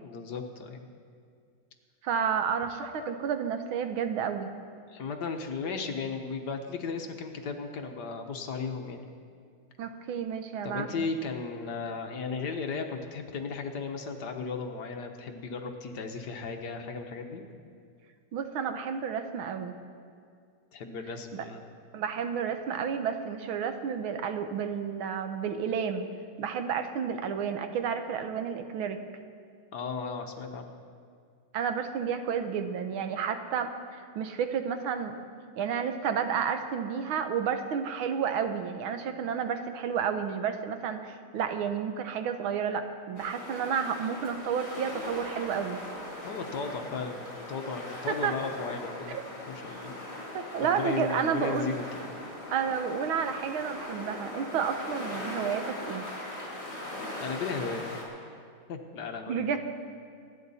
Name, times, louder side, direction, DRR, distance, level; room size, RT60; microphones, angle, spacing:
voice 1, 0.0-0.8 3.0-3.1 4.9-9.0 10.6-17.4 20.7-21.6 29.7-30.7 46.2-49.2 49.5-49.9 50.6-52.0 57.2-58.1 58.7-59.4, left 4 dB, 60° left, 4 dB, 1.4 m, -35 dB
voice 2, 2.0-4.5 9.8-11.1 18.3-19.8 21.3-21.4 21.9-26.1 26.4-29.0 31.5-35.2 35.6-45.8 48.1-48.3 49.1-49.2 50.3-51.7 52.5-56.1 59.3-59.6, right 7 dB, 85° right, 7 dB, 1.7 m, -31 dB
sound 1, 43.1-58.0, left 1 dB, 40° left, 4.5 m, -40 dB
26.0 x 9.3 x 4.1 m, 2.2 s
omnidirectional pair, 2.2 m